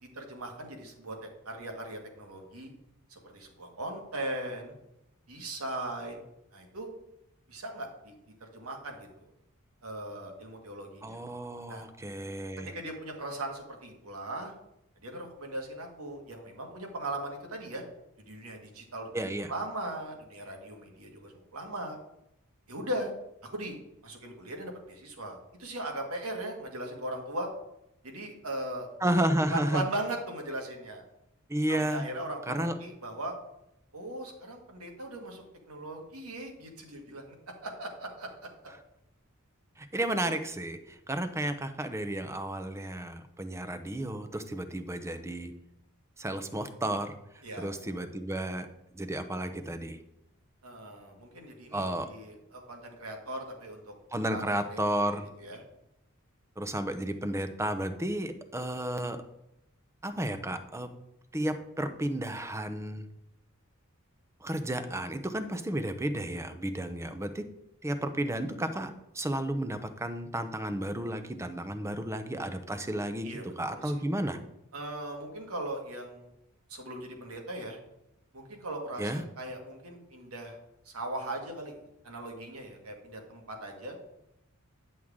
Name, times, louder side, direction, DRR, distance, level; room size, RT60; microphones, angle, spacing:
voice 1, 0.0-2.7 3.1-4.8 5.3-6.2 6.5-6.9 7.5-8.1 8.4-9.3 9.8-11.2 11.7-11.9 12.7-14.5 15.0-17.8 18.3-19.2 19.5-22.0 22.7-23.1 23.5-23.8 24.0-27.5 28.0-28.9 29.5-31.0 31.7-33.3 33.9-37.4 37.6-38.3 47.4-47.7 50.6-53.9 54.3-55.6 73.2-73.4 73.7-74.0 74.7-76.3 76.7-77.8 78.3-80.6 80.9-81.7 82.0-84.0, right 1 dB, 85° right, 2 dB, 1.8 m, -39 dB
voice 2, 11.0-12.7 19.1-19.5 29.0-29.8 31.5-32.0 32.5-32.7 39.8-45.5 46.2-47.2 47.6-48.7 48.9-50.0 51.7-52.1 54.1-55.3 56.6-59.2 60.0-60.9 61.3-63.0 64.4-67.4 67.8-73.3 73.6-74.4 79.0-79.2, right 1 dB, 15° right, 9 dB, 0.6 m, -32 dB
10.0 x 6.3 x 3.6 m, 0.85 s
head